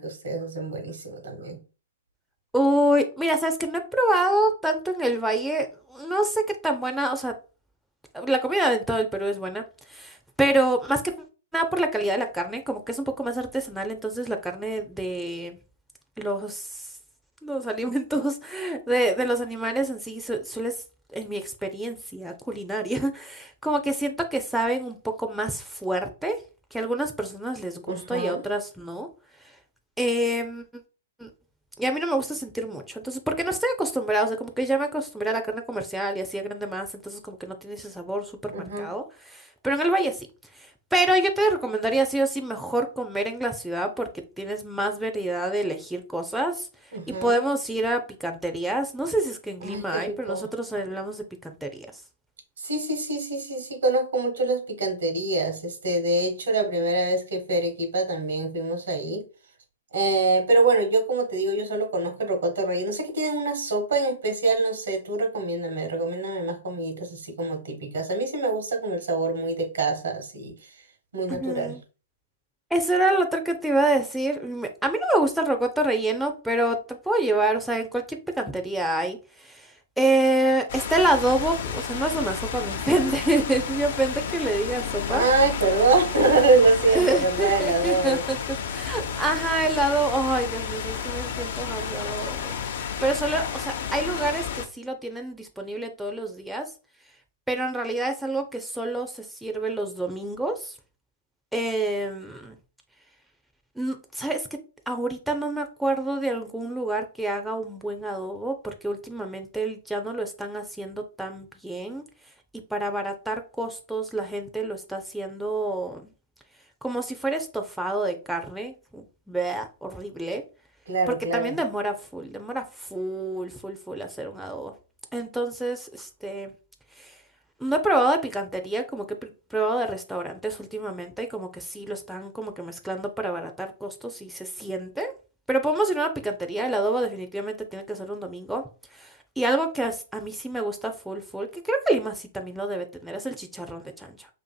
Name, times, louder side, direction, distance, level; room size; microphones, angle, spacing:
voice 1, 0.0-1.6 27.9-28.4 38.5-38.9 46.9-47.5 49.6-50.5 52.6-59.2 59.9-70.5 71.1-71.8 85.1-88.2 120.9-121.6, right 3 dB, 80° right, 1.0 m, -25 dB
voice 2, 2.5-7.3 8.1-9.6 9.9-11.1 11.5-15.6 16.2-16.8 17.4-20.8 21.1-26.4 26.7-29.1 30.0-30.6 31.2-31.3 31.8-40.3 40.9-44.1 44.4-46.7 47.1-51.9 71.3-71.8 72.7-79.7 80.0-85.2 86.9-88.4 88.7-92.5 93.0-96.7 97.5-100.7 101.5-102.5 103.8-104.6 104.9-112.0 112.5-116.1 116.8-120.4 121.1-124.7 125.1-126.5 127.0-127.1 127.6-135.1 135.5-138.6 139.0-139.1 139.4-144.3, right 1 dB, ahead, 0.4 m, -27 dB
sound 1, 80.7-94.7, left 7 dB, 60° left, 0.4 m, -32 dB
2.6 x 2.5 x 2.2 m
hypercardioid pair, 115°, 0 cm